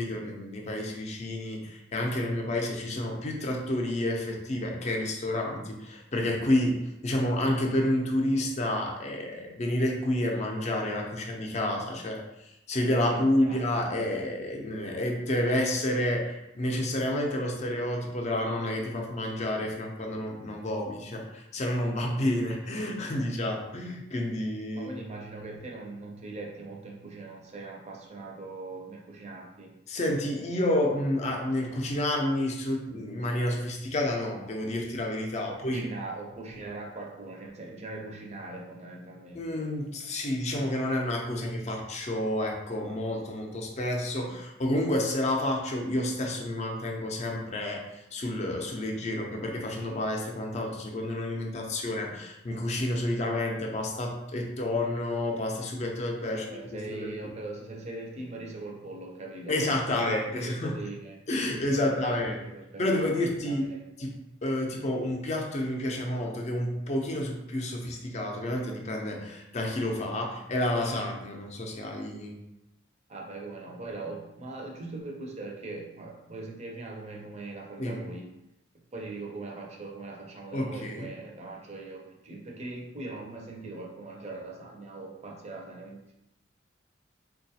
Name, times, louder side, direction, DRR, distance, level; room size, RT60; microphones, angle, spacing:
voice 1, 0.0-12.2 12.7-24.9 29.9-35.8 39.4-57.1 59.5-60.7 61.3-62.4 62.8-63.6 64.0-64.2 64.4-72.4 77.8-78.0 80.5-81.1, left 1 dB, 35° left, 1 dB, 0.5 m, -29 dB
voice 2, 13.1-14.2 24.7-29.8 35.5-39.7 56.3-61.2 61.8-63.8 73.1-78.3 78.9-86.1, right 2 dB, 35° right, 0 dB, 0.5 m, -41 dB
3.8 x 2.3 x 2.7 m, 0.88 s
head